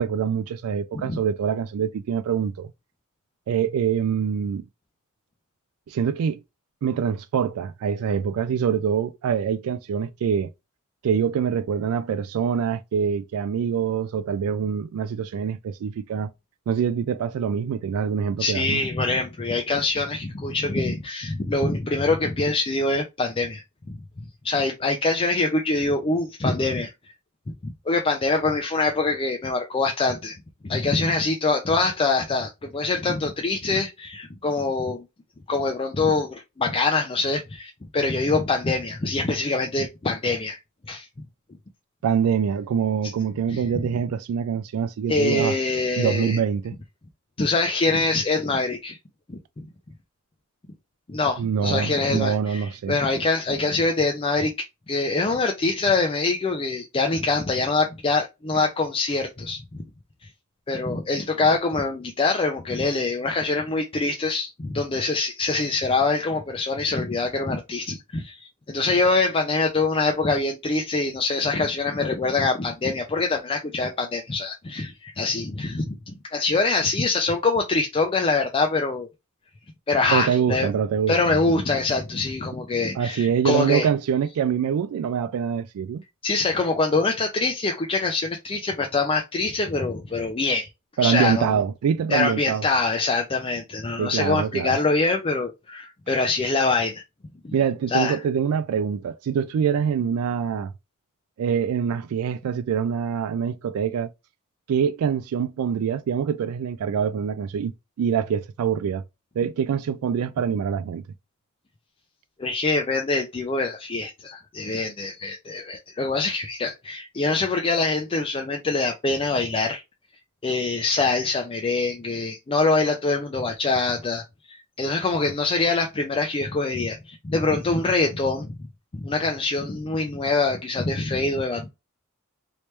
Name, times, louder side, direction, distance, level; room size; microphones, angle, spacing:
voice 1, 0.0-2.7 3.5-4.6 5.9-6.4 6.8-10.5 11.0-16.3 16.7-18.8 42.0-45.6 46.0-46.7 51.4-53.0 80.1-81.6 82.9-86.0 91.0-92.6 94.0-94.8 97.5-100.7 101.4-104.1 104.7-107.7 108.0-109.0 109.4-111.0, right 7 dB, 75° right, 0.3 m, -25 dB
voice 2, 18.4-24.0 24.4-26.9 27.5-30.4 30.6-35.0 35.5-40.6 40.9-41.1 43.5-43.6 45.1-46.4 47.4-49.0 49.3-49.7 51.1-59.8 60.7-79.1 79.9-80.7 81.1-83.9 86.2-90.7 91.0-91.5 92.1-97.0 97.4-97.5 97.9-98.2 112.4-119.8 120.4-128.5 128.9-131.7, left 3 dB, 25° left, 0.5 m, -24 dB
3.2 x 3.0 x 3.1 m
head